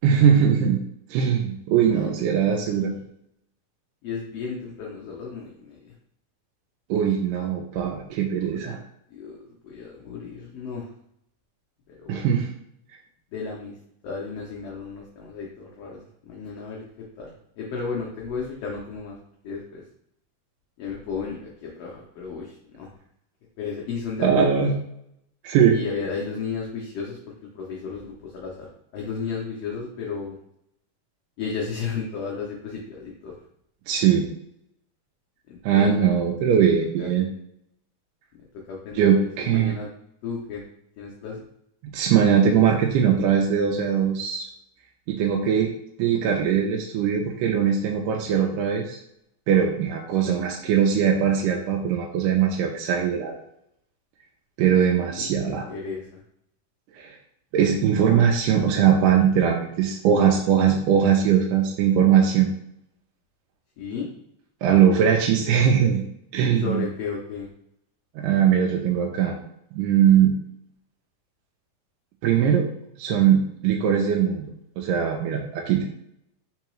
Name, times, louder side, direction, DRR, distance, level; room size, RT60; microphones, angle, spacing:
voice 1, 0.0-0.8 1.1-2.9 6.9-8.8 12.1-12.5 24.2-24.7 25.4-25.8 33.9-34.3 35.6-37.3 39.0-39.8 41.8-44.5 45.1-45.7 46.0-49.0 49.5-53.4 54.6-55.7 57.0-57.2 57.5-62.5 64.6-66.0 66.3-66.9 68.2-69.4 69.8-70.3 72.2-72.7 73.0-74.5 74.8-75.8, right 8 dB, 90° right, 1 dB, 2.1 m, -20 dB
voice 2, 4.0-5.9 9.1-10.9 11.9-12.3 13.3-13.7 14.0-16.8 17.2-19.2 19.4-19.8 20.8-22.9 23.6-24.7 25.7-27.2 27.5-28.7 28.9-30.4 31.4-33.3 35.5-36.2 36.4-36.7 37.0-37.1 38.7-39.9 40.2-40.6 41.0-41.4 55.2-55.3 55.7-56.2 63.8-64.1 66.5-67.5, left 5 dB, 85° left, -2 dB, 1.4 m, -33 dB
4.6 x 3.8 x 3.0 m, 0.75 s
omnidirectional pair, 3.7 m